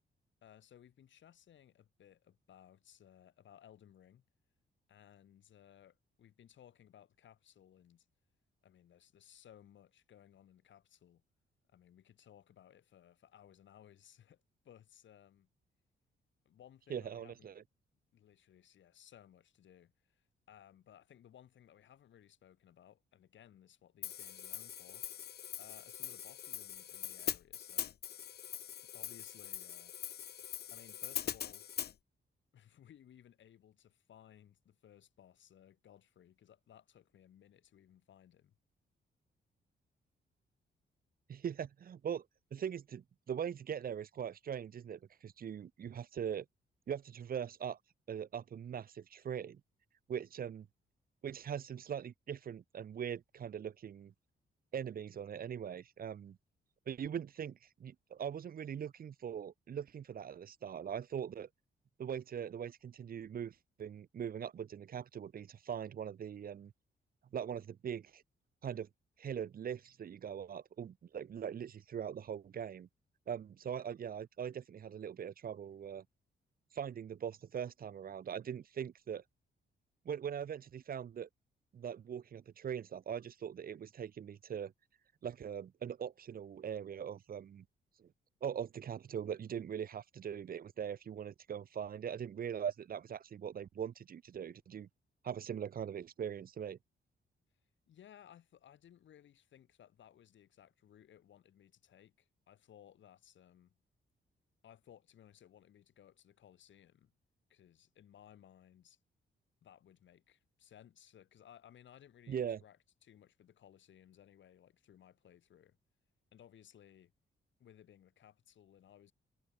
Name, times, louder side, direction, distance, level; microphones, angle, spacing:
voice 1, 0.4-4.2 4.9-8.1 8.6-11.2 11.7-15.5 16.4-17.6 18.1-25.0 25.6-28.0 28.8-29.9 30.7-31.7 32.5-38.5 97.9-103.7 104.6-107.1 107.5-109.0 109.6-115.8 116.3-117.1 117.6-119.1, left 10 dB, 75° left, 6.8 m, -61 dB
voice 2, 16.9-17.5 41.3-42.3 42.5-46.4 46.9-47.8 48.1-49.6 50.1-50.7 51.2-54.1 54.7-56.4 56.9-61.5 62.0-66.7 67.3-68.2 68.6-68.9 69.2-72.9 73.3-76.0 76.7-79.2 80.0-81.3 81.7-84.7 85.2-87.6 88.0-88.1 88.4-94.9 95.2-96.8 112.3-112.6, right 8 dB, 50° right, 1.1 m, -41 dB
Hi-hat, 24.0-31.9, left 10 dB, 55° left, 0.9 m, -42 dB
wide cardioid pair, 155°, 19 cm